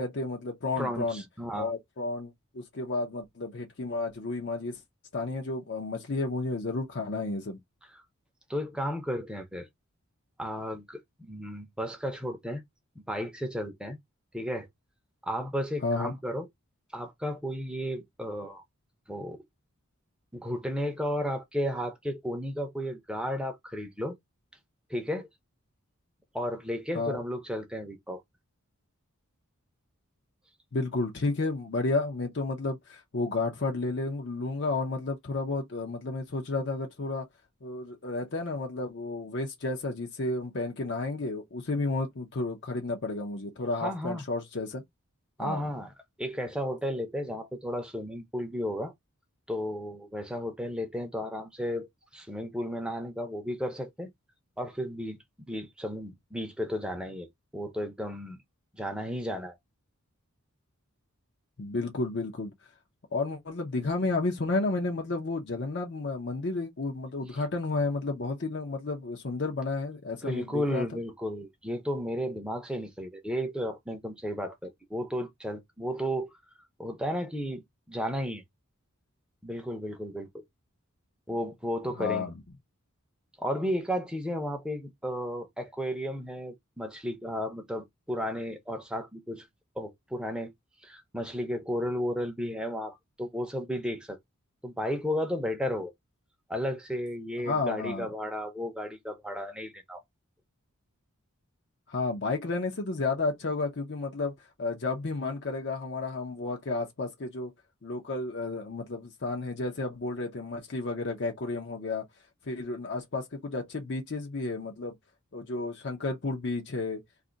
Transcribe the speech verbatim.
कहते हैं, मतलब प्रॉन प्रॉन प्रॉन्स, हाँ। और प्रॉन, उसके बाद मतलब भेटकी माछ, रुई माछ, ये स्थानीय जो अ, मछली है मुझे जरूर खाना है ये सब। तो एक काम करते हैं फिर, आ, ग- हम्म, बस का छोड़ते हैं, बाइक से चलते हैं, ठीक है। आप बस एक हाँ काम हाँ। करो, आपका कोई ये आ, वो घुटने का और आपके हाथ के कोहनी का कोई एक गार्ड आप खरीद लो, ठीक है। और लेके फिर हम हाँ लोग चलते हैं वीक ऑफ। बिल्कुल ठीक है, बढ़िया। मैं तो मतलब वो गार्ड फाड़ ले ले लूंगा, और मतलब थोड़ा बहुत अ, मतलब मैं सोच रहा था अगर थोड़ा अ, रहता है ना, मतलब वो वेस्ट जैसा जिससे हम पहन के नहाएंगे, उसे भी बहुत थोड़ा खरीदना पड़ेगा मुझे, थोड़ा हाँ हाफ हाँ। पैंट शॉर्ट्स जैसा। हाँ हाँ। हाँ, एक ऐसा होटल लेते हैं जहाँ पे थोड़ा स्विमिंग पूल भी होगा, तो वैसा होटल लेते हैं, तो आराम से स्विमिंग पूल में नहाने का वो भी कर सकते हैं। और फिर बीच बीच समुद्र बीच पे तो जाना ही है, वो तो एकदम जाना ही जाना है। बिल्कुल बिल्कुल। और मतलब दीघा में अभी सुना है ना मैंने, मतलब वो जगन्नाथ म- मंदिर एक वो मतलब उद्घाटन हुआ है, मतलब बहुत ही लोग- मतलब सुंदर बना है, ऐसा मैं बिल्कुल देख रहा था। बिल्कुल, ये तो मेरे दिमाग से ही निकल गया, ये तो आपने एकदम सही बात कर दी, वो तो चल वो तो होता है ना कि जाना ही है। बिल्कुल बिल्कुल बिल्कुल, वो वो तो करेंगे। हाँ और भी एक आध चीजें हैं वहाँ पे, एक्वेरियम है मछली का, मतलब पुराने, और साथ में कुछ अ, पुराने मछली के कोरल वोरल भी है वहाँ पे, तो वो सब भी देख सकते। तो बाइक होगा तो बेटर होगा, अलग से ये हाँ गाड़ी का हाँ। भाड़ा वो गाड़ी का भाड़ा नहीं देना हो। हाँ बाइक रहने से तो ज्यादा अच्छा होगा, क्योंकि मतलब अ, जब भी मन करेगा हमारा, हम वहाँ के आसपास के जो लोकल मतलब स्थान है, जैसे आप बोल रहे थे मछली वगैरह का एक्वेरियम हो गया, फिर आसपास के कुछ अच्छे बीचेस भी है, मतलब वो जो शंकरपुर बीच है,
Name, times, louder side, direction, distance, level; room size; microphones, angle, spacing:
voice 1, 0.0-1.2 1.5-4.8 5.1-7.6 15.8-16.1 26.9-27.2 30.7-37.2 37.6-44.8 45.4-45.6 61.6-62.5 63.1-70.8 82.0-82.4 97.4-98.1 101.9-104.3 104.6-107.5 107.8-112.0 112.4-114.9 115.3-117.0, left 3 dB, 55° left, 0.6 m, -32 dB
voice 2, 0.8-1.7 7.9-8.0 8.5-9.7 10.4-12.6 13.1-14.0 14.3-14.7 15.2-16.5 16.9-18.6 19.1-19.4 20.3-24.1 24.9-25.3 26.3-28.2 43.8-44.3 45.4-45.9 46.2-48.9 49.5-51.9 52.1-54.1 54.6-55.2 55.5-57.3 57.5-58.4 58.7-59.6 70.1-76.3 76.8-78.4 79.4-80.3 81.3-82.3 83.4-89.5 89.8-90.5 90.8-94.2 94.6-95.9 96.5-100.0, equal, 5° right, 0.7 m, -33 dB
2.6 x 2.5 x 3.8 m
head